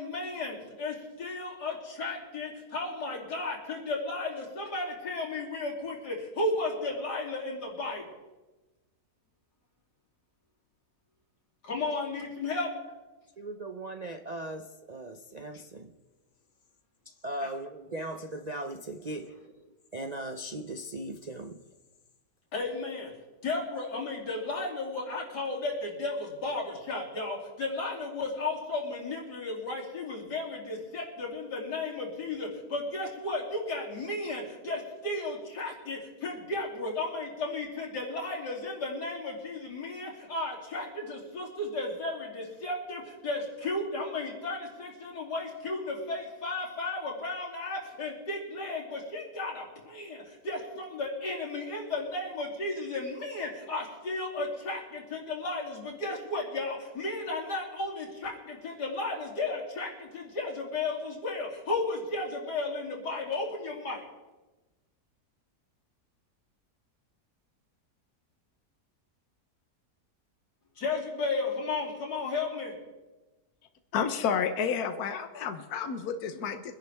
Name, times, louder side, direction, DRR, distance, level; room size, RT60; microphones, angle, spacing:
voice 1, 0.0-8.2 11.6-12.7 17.4-17.6 22.5-23.1 23.4-64.0 70.8-72.8, left 2 dB, 85° left, -2 dB, 3.5 m, -34 dB
voice 2, 13.4-15.9 17.2-18.7 19.1-19.4 19.9-21.6, right 1 dB, 50° right, 4 dB, 0.5 m, -38 dB
voice 3, 73.9-76.7, left 7 dB, 70° left, 8 dB, 1.4 m, -30 dB
24.5 x 10.5 x 3.5 m, 1.2 s
omnidirectional pair, 1.7 m